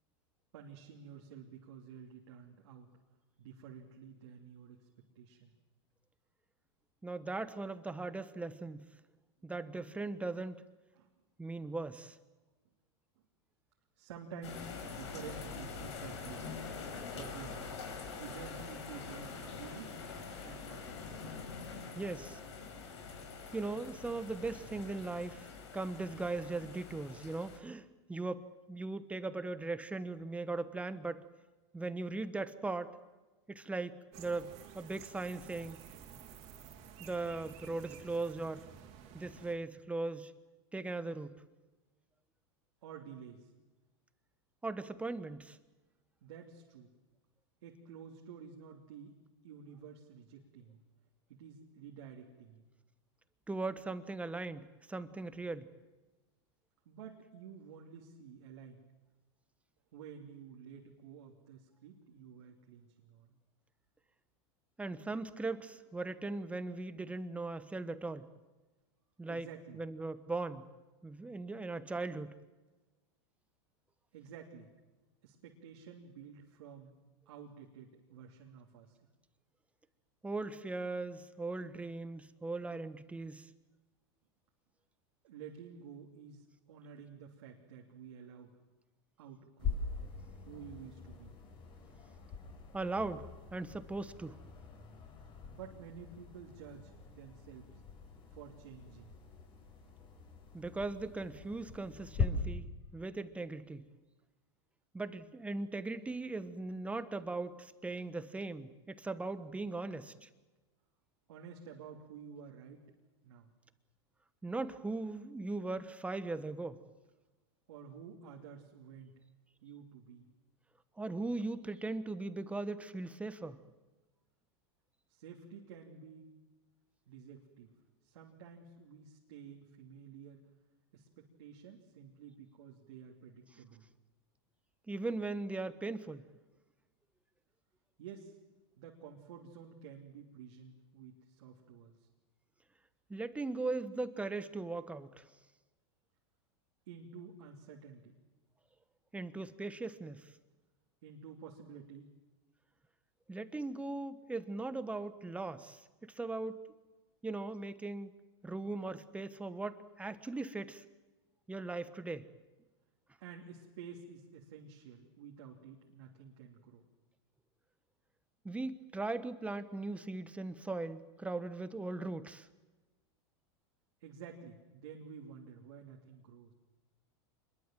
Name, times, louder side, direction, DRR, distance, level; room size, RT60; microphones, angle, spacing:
voice 1, 0.5-2.9 3.4-4.8 5.1-5.5 10.9-11.1 14.0-16.5 17.1-17.8 18.2-20.0 20.4-20.9 42.8-43.5 46.2-46.9 47.6-49.1 49.4-50.8 51.3-52.7 56.8-58.8 59.9-63.3 69.3-69.8 74.1-74.7 75.2-76.9 77.3-79.0 85.2-88.5 89.2-89.8 90.4-91.3 95.5-97.8 98.3-99.1 111.3-112.9 113.2-113.5 117.7-119.1 119.6-120.3 125.1-126.3 127.1-127.7 128.0-130.4 130.9-133.9 138.0-138.3 138.8-142.1 146.9-148.2 151.0-152.1 163.2-166.9 174.0-176.5, right 6 dB, 75° right, -1 dB, 3.0 m, -51 dB
voice 2, 7.0-8.8 9.4-10.6 11.4-12.2 21.9-22.4 23.5-31.2 31.7-32.9 33.5-35.8 37.0-38.7 39.1-40.3 40.7-41.3 44.6-45.6 53.5-55.7 64.8-68.3 69.2-69.5 69.7-70.6 71.0-72.3 80.2-83.5 92.7-94.4 100.5-103.8 104.9-110.3 114.4-116.8 121.0-123.6 134.9-136.2 143.1-145.2 149.1-150.3 153.3-155.8 156.1-156.6 157.2-158.1 158.4-160.8 161.5-162.3 168.4-172.5, right 3 dB, 10° right, 11 dB, 1.3 m, -39 dB
sound 1, 14.4-27.6, left 5 dB, 80° left, 5.5 m, -45 dB
sound 2, 34.1-39.5, right 8 dB, 50° right, 3.4 m, -53 dB
sound 3, 89.6-102.2, left 5 dB, 35° left, 6.0 m, -43 dB
26.0 x 22.0 x 7.6 m, 1.2 s
hypercardioid pair, 120°, 15 cm